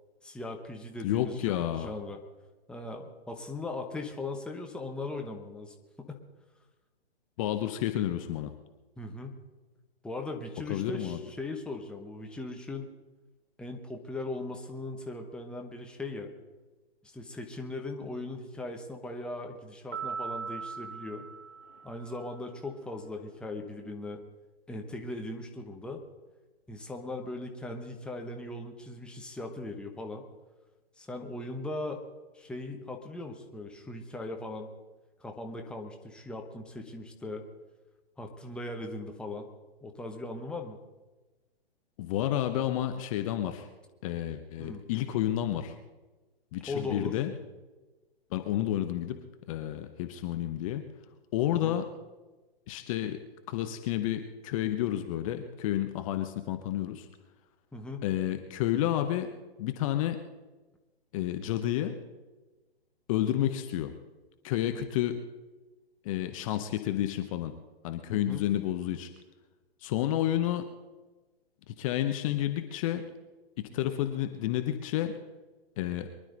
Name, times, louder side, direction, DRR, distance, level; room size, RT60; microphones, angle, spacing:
voice 1, 0.2-1.5 1.8-2.2 2.7-6.2 9.0-9.3 10.0-12.9 13.6-16.3 17.0-21.3 21.8-24.2 24.7-26.0 26.7-30.2 31.0-32.0 32.3-34.7 35.2-37.4 38.2-39.5 39.8-40.8 44.6-44.8 46.7-47.2 51.5-51.8 57.7-58.0 64.7-64.8 68.1-68.4, left 2 dB, 5° left, 3 dB, 1.1 m, -39 dB
voice 2, 1.0-1.9 7.4-8.5 10.7-11.2 42.0-43.7 44.0-45.7 46.5-47.3 48.3-49.2 49.5-50.8 51.3-51.9 52.7-53.2 53.5-57.1 58.0-59.3 59.6-60.2 61.1-62.0 63.1-63.9 64.4-65.2 66.0-67.5 67.8-69.1 69.8-70.7 71.7-73.0 73.6-75.2 75.8-76.1, left 12 dB, 35° left, 8 dB, 0.9 m, -30 dB
sound 1, 19.9-22.4, right 6 dB, 85° right, 2.9 m, -40 dB
23.5 x 11.5 x 4.0 m, 1.2 s
figure-of-eight pair, 125°, 31 cm